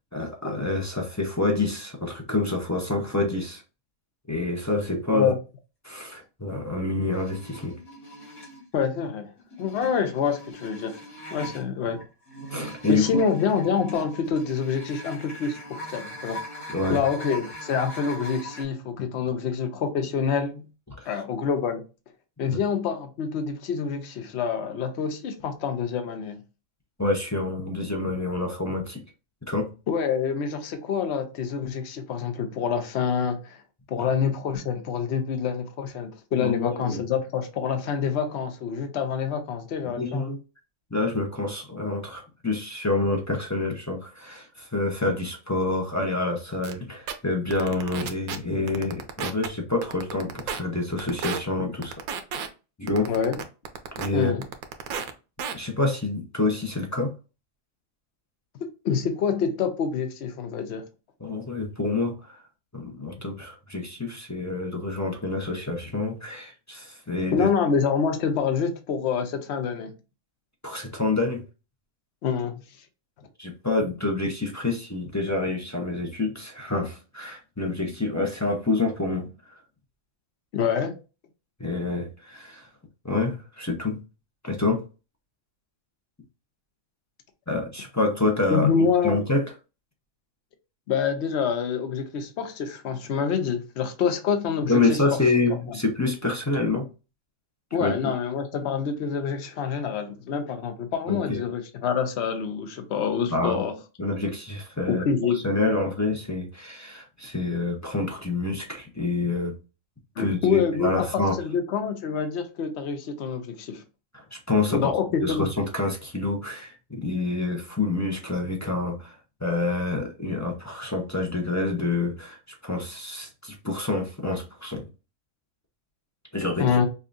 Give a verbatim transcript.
Euh, euh, ça fait fois dix un truc comme ça, fois cinq fois dix. Et ça, c'est pas Ouais, un, un mini investissement. ouais, c'est vrai. Ouais, ouais, je vois ce que tu veux dire. Ouais, c'est... ouais. Et Mais du coup, sinon, viens, viens, on parle plutôt des objectifs un peu plus court terme. Voilà. ouais, Là, ok, c'est un peu l'objectif, ok, ton objectif professionnel euh, au global. Mais viens, on parle plutôt des petits objectifs. Là, là toi aussi, je pense que t'es en deuxième année. ouais, je suis en deuxième année en informatique. Et toi? Ouais, mais genre, c'est quoi là tes objectifs, par exemple, pour la fin, pour l'année prochaine, pour le début de l'année prochaine? Parce que là, les vacances, elles approchent. Pour la fin des vacances ou juste avant les vacances, déjà, tu vois. Là, je me concentre plus sur mon personnel, genre fa- faire du sport, aller à la salle, euh, bien manger. Et en vrai, j'ai pas trop le temps pour faire des associations, tout ça. Tu vois? Ouais. Et euh, Mhm. je sais pas si toi aussi c'est le cas. Mais c'est quoi tes top objectifs, on va dire? En vrai, pour moi, mon top objectif, c'est euh, de rejoindre une association et Non, d'être non, mais genre, moi, je te parle juste pour euh, cette fin d'année. pour cette fin d'année. Mhm. J'ai pas d'objectif précis. Déjà réussir mes études, c'est un, un objectif assez imposant pour moi. Ouais. Et ouais, c'est tout. Et toi? Euh, je sais pas, toi, t'as un idée en Moi, tête? bah, déjà, euh, objectif sportif, je pense que tu m'avais dit. Genre, toi, c'est quoi ton Non, mais objectif ça, sportif? c'est c'est plus personnel, non? Tu m'as Ouais, non, dit. mais moi, je te parle de tes objectifs en général. Même, par exemple, parle-moi des Ok. objectifs à la salle ou, je sais pas, au Bah, sport, mon objectif au euh, physique. personnel, en vrai, c'est c'est euh, prendre du muscle et euh, peser Ouais, à mais la à fin. partir de quand tu vas dire que tu as réussi ton objectif? Je pense à Genre, partir ok, de c'est- soixante-quinze kilos et euh, full muscle avec un, euh, un pourcentage de graisse de, je pense, dix pour cent, onze pour cent. J'aurais dit. Hum.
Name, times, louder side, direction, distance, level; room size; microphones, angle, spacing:
voice 1, 0.1-3.6 4.3-5.3 5.8-7.8 12.5-13.2 16.7-17.0 21.0-21.2 22.5-22.6 27.0-29.0 29.5-29.7 36.4-37.0 40.0-40.4 40.9-52.0 52.8-53.1 54.0-54.3 55.0-55.1 55.5-57.1 61.2-62.4 62.7-67.5 70.6-71.4 73.4-79.5 81.6-82.7 83.0-84.0 84.4-84.8 87.5-88.7 89.0-89.5 94.7-96.9 97.8-97.9 101.1-101.4 103.3-103.6 104.0-105.1 105.3-109.6 110.2-111.4 114.1-114.9 115.2-122.4 122.6-124.8 126.3-126.7, left 3 dB, 20° left, 0.4 m, -27 dB
sound 1, 7.1-8.7 9.4-18.6, equal, 85° left, 2.4 m, -41 dB
voice 2, 8.7-9.3 9.6-11.0 11.3-12.0 12.9-16.4 16.9-20.7 21.1-21.8 22.4-26.4 29.9-33.6 33.9-40.3 53.1-53.4 54.1-54.5 58.6-60.8 67.3-69.9 72.2-72.6 80.5-81.0 88.5-89.2 90.9-94.8 95.7-95.8 97.7-103.8 104.9-105.4 110.2-111.0 111.4-113.8 114.7-115.5 126.6-126.9, left 6 dB, 60° left, 0.9 m, -26 dB
sound 2, 46.6-46.7 47.1-47.2 47.5-48.4 48.7-49.5 49.8-50.6 51.0-51.4 51.8-52.5 52.9-54.1 54.4-55.1 55.4-55.5, right 7 dB, 85° right, 1.1 m, -31 dB
5.4 x 2.4 x 2.5 m
omnidirectional pair, 1.5 m